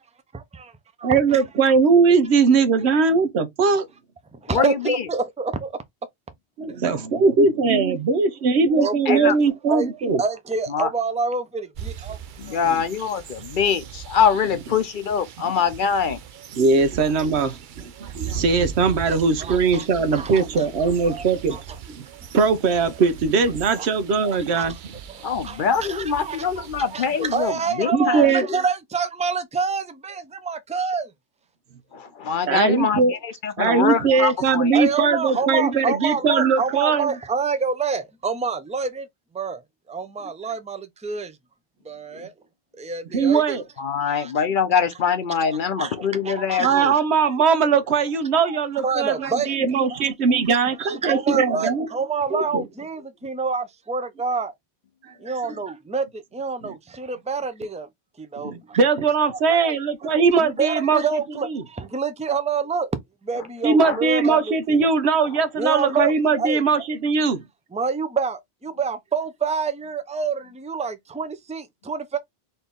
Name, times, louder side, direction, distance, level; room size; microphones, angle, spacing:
voice 1, 0.3-0.7 1.0-1.4 4.3-5.7 8.8-9.2 9.7-9.9 10.2-12.2 12.4-12.6 19.1-19.9 20.1-21.2 21.5-21.6 23.7-23.9 24.2-24.7 25.1-31.1 34.1-34.3 34.7-39.1 39.3-39.6 39.9-41.4 41.8-42.3 42.8-43.6 44.0-44.3 45.4-46.9 48.4-49.6 49.8-50.1 50.5-54.5 55.2-57.9 58.2-58.8 59.2-59.8 60.0-60.1 60.4-62.9 63.2-64.6 65.6-66.1 66.4-66.6 67.7-72.2, right 5 dB, 10° right, 0.3 m, -27 dB
voice 2, 1.0-3.9 6.6-10.2 16.5-21.6 21.9-22.0 22.3-24.9 27.9-28.5 32.5-33.1 33.6-37.1 43.1-43.6 46.6-51.9 52.3-52.6 55.1-55.2 56.6-56.7 58.4-61.0 61.5-61.6 63.6-67.4, right 5 dB, 90° right, 1.0 m, -20 dB
voice 3, 4.5-5.0 9.1-9.3 10.7-10.9 12.4-16.2 25.2-28.6 31.9-34.8 43.8-46.9 63.8-64.0, left 6 dB, 55° left, 0.7 m, -24 dB
sound 1, 11.7-27.5, right 8 dB, 60° right, 0.6 m, -39 dB
4.2 x 2.7 x 3.5 m
omnidirectional pair, 1.1 m